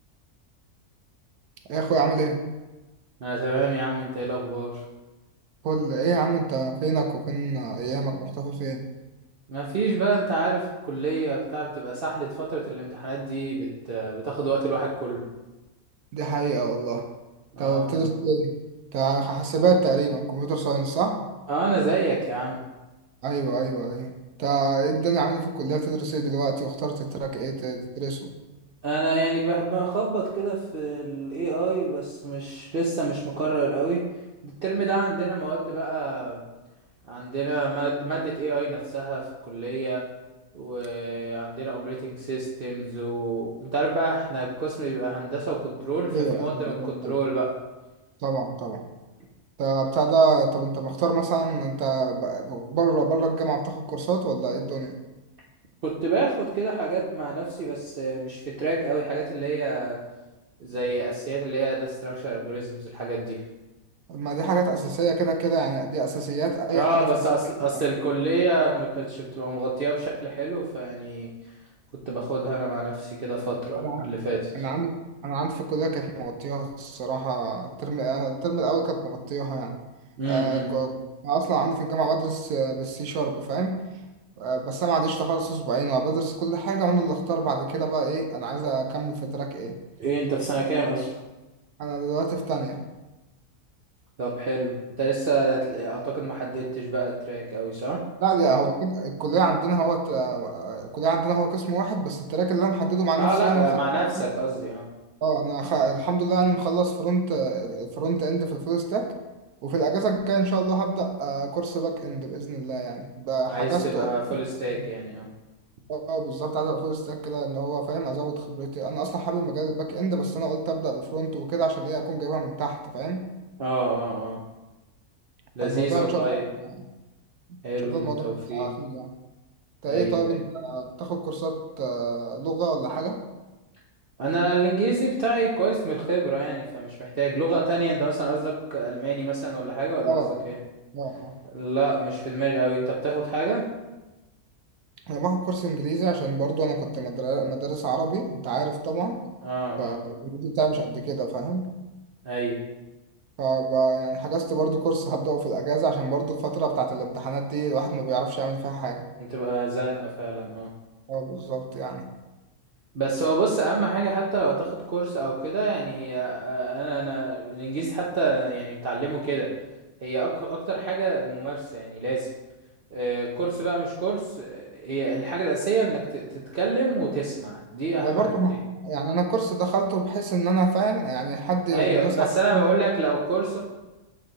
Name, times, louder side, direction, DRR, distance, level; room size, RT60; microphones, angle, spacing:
voice 1, 1.7-2.4 5.6-8.9 16.1-17.1 17.6-18.5 18.9-21.2 23.2-24.1 24.4-28.3 46.1-47.1 48.2-48.8 49.6-54.9 64.1-67.3 73.8-74.1 74.5-74.9 75.2-79.8 80.3-80.9 81.2-83.8 84.4-89.8 91.8-92.8 98.2-103.8 104.1-104.3 105.2-109.1 109.6-114.1 114.7-114.8 115.9-123.3 125.6-126.7 127.8-129.1 129.8-133.2 140.1-140.3 140.9-141.3 145.1-149.3 149.8-151.7 153.4-159.1 161.1-162.1 178.0-182.3 182.5-182.7, right 4 dB, 85° right, 4 dB, 1.2 m, -26 dB
voice 2, 3.2-4.8 9.5-15.2 17.5-18.0 21.5-22.6 28.8-34.1 34.4-36.4 37.1-40.0 40.5-47.5 55.8-60.0 60.6-63.4 66.7-71.3 72.1-74.7 80.2-80.8 90.0-91.1 94.2-98.0 103.2-104.8 113.5-115.3 123.6-124.4 125.6-126.4 127.6-128.7 129.9-130.2 134.2-140.6 141.5-143.7 149.4-150.0 152.2-152.6 159.2-160.7 162.9-169.5 170.0-172.3 172.9-176.2 176.5-178.2 181.7-183.6, right 3 dB, 50° right, -4 dB, 0.7 m, -27 dB
7.9 x 3.3 x 3.8 m, 1.1 s
omnidirectional pair, 1.6 m